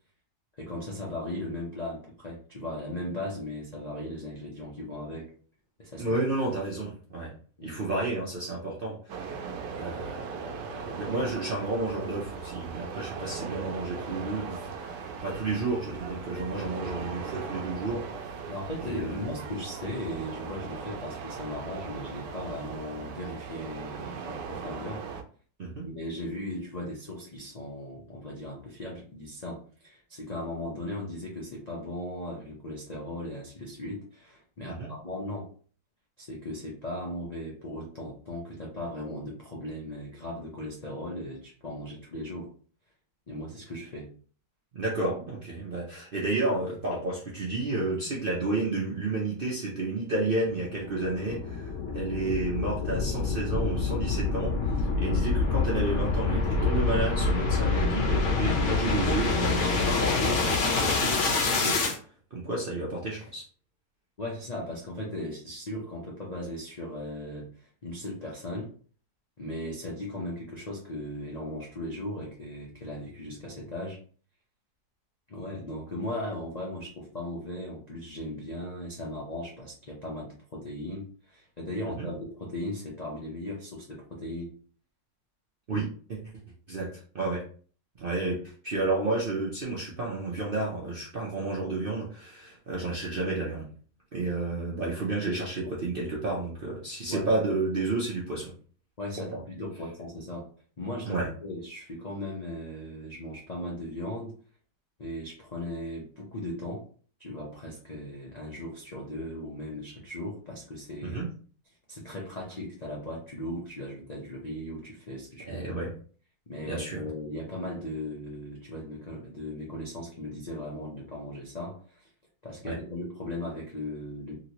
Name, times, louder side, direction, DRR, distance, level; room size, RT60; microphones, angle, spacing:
voice 1, 0.6-5.3 5.8-6.1 7.6-7.8 18.5-25.0 25.8-35.5 36.2-42.5 43.3-44.1 64.2-68.7 69.4-74.0 75.3-84.5 85.7-85.8 97.1-97.3 99.0-100.5 100.8-104.3 105.0-106.8 107.2-111.2 111.9-115.9 116.5-122.1 122.4-124.3, left 1 dB, 90° left, -3 dB, 0.3 m, -37 dB
voice 2, 6.0-7.3 7.6-9.5 9.7-18.1 18.8-19.2 25.6-25.9 34.6-34.9 44.7-61.9 62.3-63.4 82.0-82.1 85.7-86.2 86.7-87.4 88.0-88.4 88.6-93.7 94.1-98.5 99.3-99.4 101.0-101.3 111.0-111.3 115.5-115.9 116.6-117.1 122.6-122.8, right 2 dB, 60° right, -3 dB, 0.5 m, -31 dB
sound 1, 9.1-25.2, right 5 dB, 80° right, 1.2 m, -39 dB
sound 2, 50.4-62.0, left 4 dB, 60° left, 0.9 m, -27 dB
3.0 x 2.8 x 2.9 m, 0.43 s
omnidirectional pair, 1.8 m